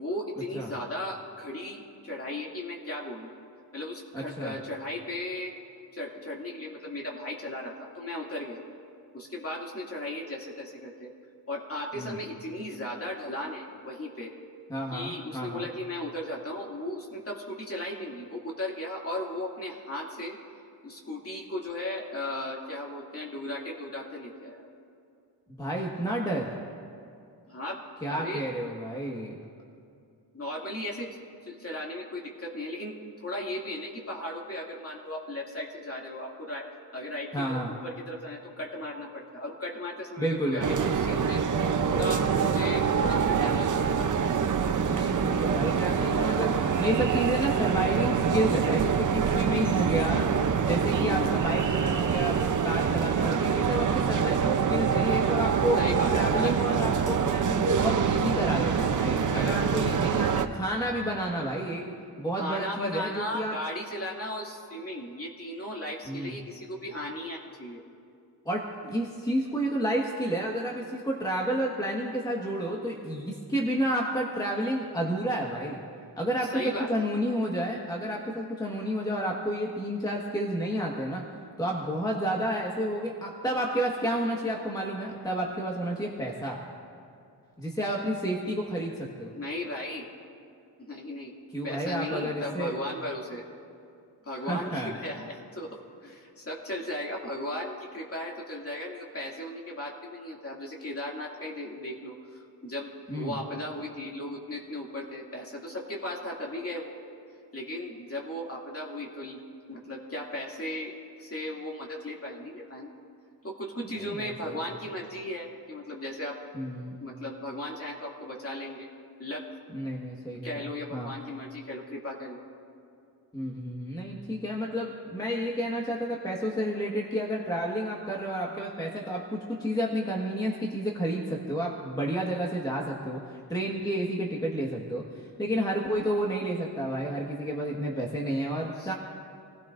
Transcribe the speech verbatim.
वो इतनी अच्छा। ज़्यादा खड़ी चढ़ाई है कि मैं क्या बोलूँ? मतलब उस ख अच्छा। अ, चढ़ाई पे चढ़ चढ़ने के लिए मतलब मेरा भाई चला रहा था, तो मैं उतर गया। उसके बाद उसने चढ़ाई है जैसे-तैसे करके और आते समय हुँ। इतनी ज़्यादा ढलान है वहीं पे, हाँ, कि हाँ। हाँ, उसने बोला हाँ। कि मैं उतर जाता हूँ, वो उसने तब स्कूटी चलाई भी नहीं, वो उतर गया और वो अपने हाथ से स्कूटी को जो है अ, क्या बोलते हैं डुराते-डुराते लेके आया। भाई इतना डर? हाँ, क्या अरे कह रहे हो भाई? नॉर्मली ऐसे च च चलाने में कोई दिक्कत नहीं है, लेकिन थोड़ा ये भी है ना कि पहाड़ों पे अगर मान लो आप लेफ्ट साइड से जा रहे हो, आपको रा अगर राइट की हाँ, तरफ हाँ। ऊपर की तरफ जाना है तो कट मारना पड़ता है और कट मारते समय मेरे को बिल्कुल, गाड़ी बिल्कुल। थोड़ी-सी अपने थोड़ा मुझे घुटना फिसल गया। भाई क्या मतलब ये सब चीज़ें ना सर्वाइविंग स्किल्स है, जैसे कि स्विमिंग हो गया, जैसे कि आपका बाइक चलाना हो गया, कार चलाना हो गया, ये सब आपके सर्वाइविंग स्किल्स हैं, ये जो आपको सही बात है, सही ट्रैवलिंग और बात है। आपको बहुत ईज़ी करा देते हैं भाई। अगर आपको ये नहीं आता है खाना भी बनाना भाई एक बहुत बड़ा खाना चीज़ है जो बनाना, कि आप गाड़ी चलाना और स्विमिंग ये तीनों लाइफ स्किल है, ये हुँ। किसी को भी आनी ही आनी चाहिए। और इस चीज़ को ये तो लाइफ स्किल है, अगर आप इस चीज़ को ट्रैवल और प्लानिंग के साथ जोड़ो तो इसके बिना आपका ट्रैवलिंग अधूरा है भाई। अगर आपके सही साथ कुछ बात है। अनहोनी हो जाए अगर आपके साथ कुछ अनहोनी हो जाए और आपको ये तीन चार स्किल्स नहीं आते ना, तो आप बहुत ज़्यादा ऐसे होगे अब तब आपके पास क्या होना चाहिए आपको मालूम है? तब आपके पास होना चाहिए पैसा, जिससे आप अपनी सेफ्टी को खरीद सकते हो। नहीं भाई, नहीं, नहीं, क्यों भाई पैसा आप नहीं, अगर तब इससे भगवान भरोसे। भगवान की दया है तो सब चल जाएगा, भगवान की कृपा है तो चल जाएगा, नहीं तो पैसे होने के बाद भी नहीं होता। आप जैसे केदारनाथ का ही दे देख लो, जब वो आपदा हुँ। हुई थी, लोग इतने-इतने ऊपर थे, पैसा तो सबके पास था तभी गए वो। लेकिन जब वो आपदा हुई तो ल मतलब क्या पैसे से वो मदद ले पाए? नहीं ले पाए ना। तो कुछ-कुछ चीज़ों नहीं भाई, में सही भगवान की बात है। मर्ज़ी है कि मतलब जैसे आप हुँ, हुँ। मतलब भगवान चाहें तो आपको बचा लेंगे, लक नहीं, नहीं, सही कह कह रहे लो या हो। भगवान की हाँ। मर्ज़ी कह लो, कृपा कह लो। हुँ, हुँ। नहीं ठीक है, मतलब मैं ये कहना चाहता था पैसों से रिलेटेड कि अगर ट्रैवलिंग आप कर रहे हो और आपके पास पैसा है तो आप कुछ-कुछ चीज़ें अपनी कन्वीनियंस की चीज़ें खरीद सकते हो, आप बढ़िया जगह से जा सकते हो, ट्रेन के एसी के टिकट ले सकते हो। लेकिन हर कोई तो वो नहीं ले सकता भाई, हर किसी के पास इतने पैसे नहीं है और स सा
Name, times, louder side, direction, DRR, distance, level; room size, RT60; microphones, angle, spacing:
voice 1, 0.0-3.3 3.7-5.5 5.9-8.6 9.1-11.1 11.5-14.3 14.9-20.4 20.8-24.7 27.5-27.8 28.1-28.4 30.3-31.2 31.4-36.6 36.9-41.4 41.8-44.0 51.0-51.4 55.8-56.5 59.3-60.0 62.4-67.8 76.5-77.1 89.3-90.0 90.8-91.3 91.6-93.5 94.2-106.9 107.5-109.4 109.7-110.9 111.2-112.9 113.4-116.4 117.0-118.9 119.2-119.4 120.2-122.4 138.8-138.9, left 1 dB, 35° left, -2 dB, 2.4 m, -36 dB
voice 2, 4.1-4.6 11.9-12.2 14.7-15.7 25.6-26.5 28.0-29.4 37.3-37.7 40.2-40.8 44.8-50.2 50.6-55.8 56.1-61.8 62.2-63.5 66.0-66.4 68.4-75.8 76.2-81.3 81.6-86.6 87.6-89.3 91.5-92.7 94.4-94.9 103.1-103.3 113.9-114.7 116.5-117.0 119.7-121.1 123.3-138.9, right 1 dB, 10° left, -2 dB, 1.5 m, -30 dB
sound 1, 40.6-60.5, right 6 dB, 50° right, 0.7 m, -25 dB
27.0 x 16.5 x 2.6 m, 2.4 s
wide cardioid pair, 110°, 41 cm